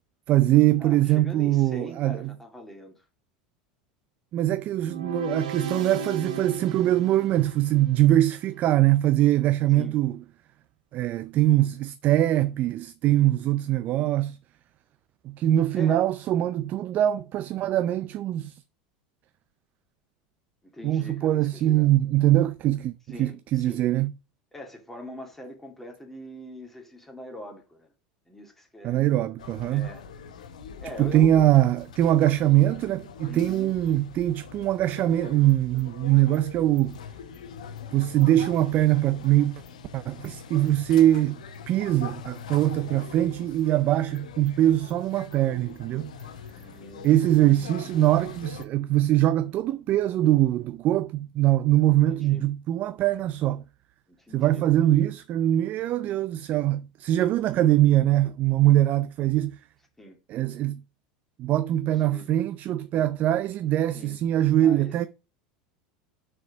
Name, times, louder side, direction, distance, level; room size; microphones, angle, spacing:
voice 1, 0.3-2.3 4.3-10.1 10.9-14.4 15.2-18.6 20.8-24.1 28.8-29.9 31.0-37.0 37.9-39.6 39.9-41.4 41.7-46.1 47.0-53.6 54.3-59.6 60.3-60.8 61.4-65.1, right 13 dB, 45° right, 0.5 m, -22 dB
voice 2, 0.8-3.0 9.7-10.0 15.7-16.1 20.6-21.9 23.1-23.9 24.5-27.9 28.3-29.1 29.7-30.1 30.8-31.5 33.2-33.8 46.5-47.8 52.0-52.5 54.1-54.7 60.0-60.2 61.9-62.4 63.9-64.2 64.6-65.0, left 1 dB, 10° left, 2.6 m, -43 dB
Blaring Brass, 4.8-8.1, right 2 dB, 85° right, 1.4 m, -36 dB
sound 1, 29.4-48.7, left 6 dB, 90° left, 1.0 m, -43 dB
6.1 x 4.7 x 6.1 m
hypercardioid pair, 95°, 4 cm